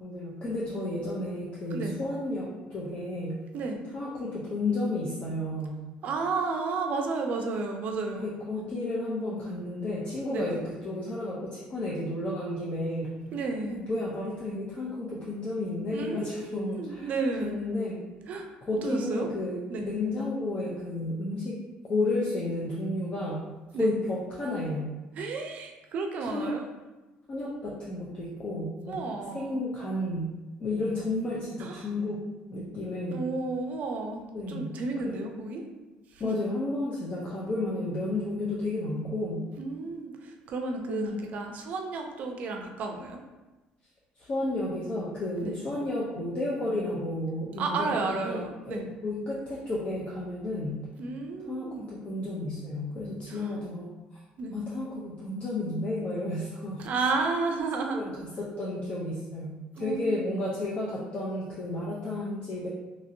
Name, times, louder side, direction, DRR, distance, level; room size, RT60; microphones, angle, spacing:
voice 1, 0.0-3.4 3.9-5.8 8.2-13.2 13.7-17.1 17.4-18.0 18.7-21.6 21.9-23.4 23.8-24.9 26.3-26.5 27.3-29.0 29.3-30.3 30.6-32.2 32.5-33.2 34.3-34.7 35.0-35.4 36.2-39.5 40.9-41.2 44.2-47.9 48.3-50.8 51.5-53.9 54.5-56.8 57.9-62.7, left 2 dB, 35° left, -5 dB, 0.5 m, -32 dB
voice 2, 6.0-8.3 10.3-10.5 13.3-13.8 15.9-17.6 18.3-18.5 18.8-19.3 19.7-19.9 23.7-23.9 25.2-26.6 28.9-29.6 31.6-31.9 33.1-35.6 36.1-36.4 39.6-43.2 45.4-45.6 47.6-48.9 51.0-51.9 53.3-53.5 54.4-54.6 56.8-58.0 59.8-60.2, right 3 dB, 50° right, 3 dB, 0.4 m, -32 dB
2.9 x 2.6 x 2.6 m, 1.1 s
cardioid pair, 130°, 3 cm